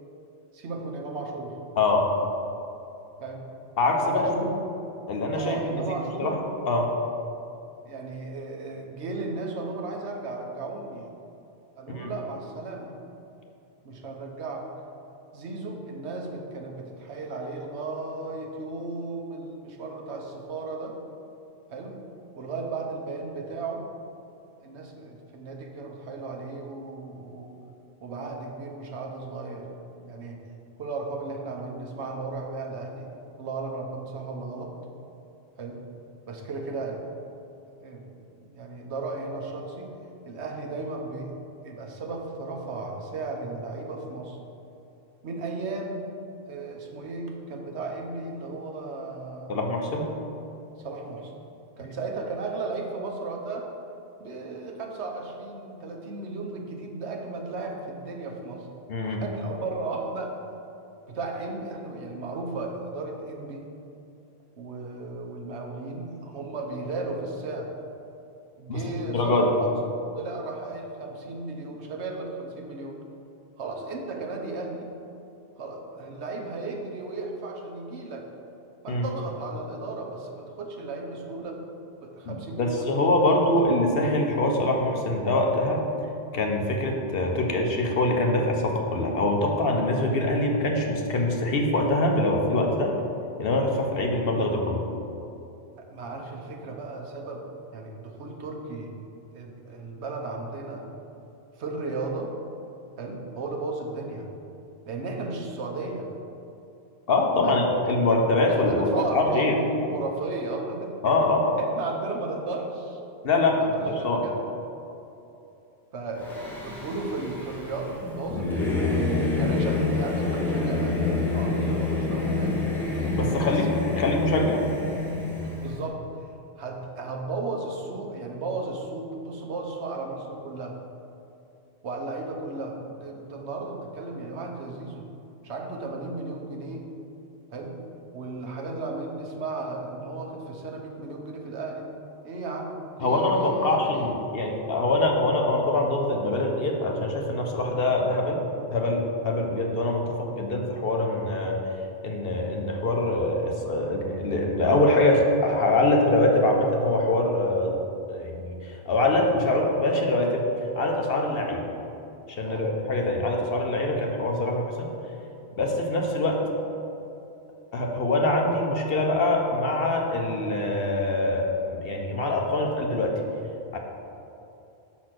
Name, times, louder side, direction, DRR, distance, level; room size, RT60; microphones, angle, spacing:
voice 1, 0.5-1.5 3.2-3.5 3.8-4.5 5.3-6.6 7.8-11.1 11.8-12.9 13.8-14.7 15.3-21.0 21.7-22.0 22.3-23.8 24.6-27.6 28.0-29.7 30.0-30.4 30.8-34.8 35.6-35.8 36.3-37.0 37.8-38.0 38.3-39.9 40.3-41.3 41.6-44.4 45.2-46.1 46.5-49.5 50.8-51.3 51.8-53.7 54.2-58.7 59.1-60.3 61.1-63.7 64.6-67.7 68.6-69.7 70.1-73.0 73.6-74.9 75.6-78.2 78.8-81.6 82.0-83.4 95.8-97.4 97.7-98.9 99.3-100.8 101.6-102.3 103.0-104.3 104.9-106.1 107.4-107.7 108.5-111.1 111.6-113.0 113.5-114.4 115.9-118.8 119.4-122.5 123.4-123.8 125.4-130.8 131.8-135.1 135.4-136.9 137.5-137.8 138.1-141.9 142.2-144.1 162.4-162.7, right 3 dB, 75° right, 1 dB, 1.1 m, -35 dB
voice 2, 1.8-2.1 3.8-4.3 5.1-6.3 6.7-6.9 11.9-12.1 49.5-50.1 58.9-59.2 68.7-68.8 69.1-69.5 78.9-79.0 82.3-85.8 86.3-92.9 93.4-94.8 107.1-109.5 111.0-111.5 113.2-114.2 123.1-123.6 124.0-124.6 143.0-148.4 148.7-151.6 152.0-157.8 158.1-160.5 160.8-161.6 162.4-164.9 165.6-166.4 167.7-173.2 173.7-173.8, left 2 dB, 60° left, 1 dB, 1.0 m, -24 dB
Singing / Musical instrument, 116.2-125.8, left 3 dB, ahead, 1.5 m, -27 dB
6.4 x 4.2 x 5.9 m, 2.8 s
omnidirectional pair, 1.1 m